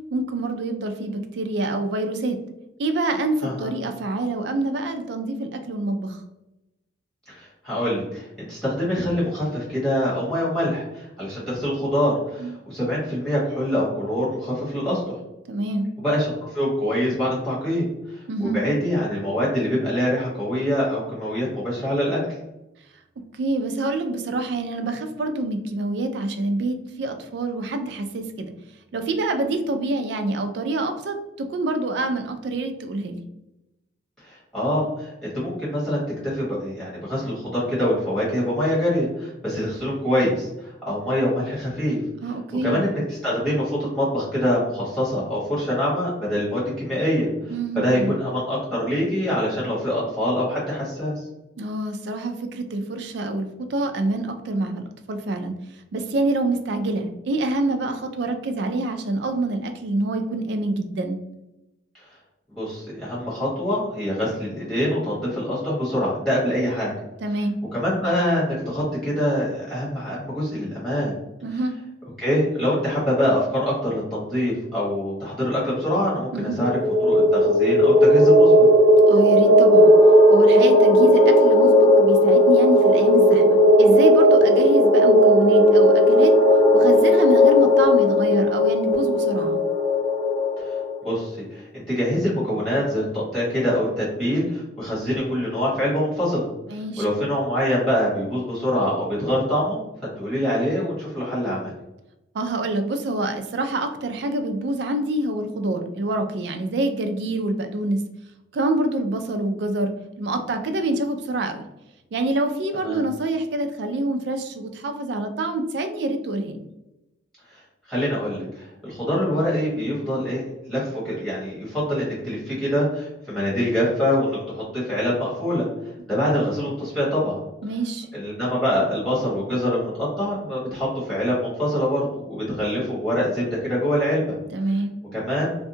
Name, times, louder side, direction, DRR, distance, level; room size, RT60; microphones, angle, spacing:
voice 1, 0.1-2.4 2.8-6.2 12.4-12.6 15.5-15.9 18.3-18.6 23.4-28.5 28.9-33.2 42.2-42.8 47.5-48.2 51.6-55.5 55.9-61.2 67.2-67.6 71.4-71.7 76.3-76.6 79.1-80.0 80.3-86.4 86.7-89.6 96.7-97.0 102.3-108.0 108.5-111.6 112.1-116.6 127.6-128.1 134.5-134.9, right 2 dB, 60° right, 6 dB, 0.3 m, -26 dB
voice 2, 7.3-15.2 16.0-17.9 18.1-22.2 34.2-42.0 42.6-51.2 61.9-62.1 62.5-67.0 67.7-71.1 71.5-71.6 72.2-76.7 77.0-78.7 90.6-90.7 91.0-96.5 97.0-101.7 112.8-113.0 117.5-117.6 117.9-125.7 126.1-127.4 128.1-134.4 135.1-135.5, equal, 5° left, -9 dB, 1.3 m, -25 dB
sound 1, 76.6-91.0, equal, 25° left, 0.9 m, -15 dB
2.6 x 2.2 x 2.7 m, 0.93 s
head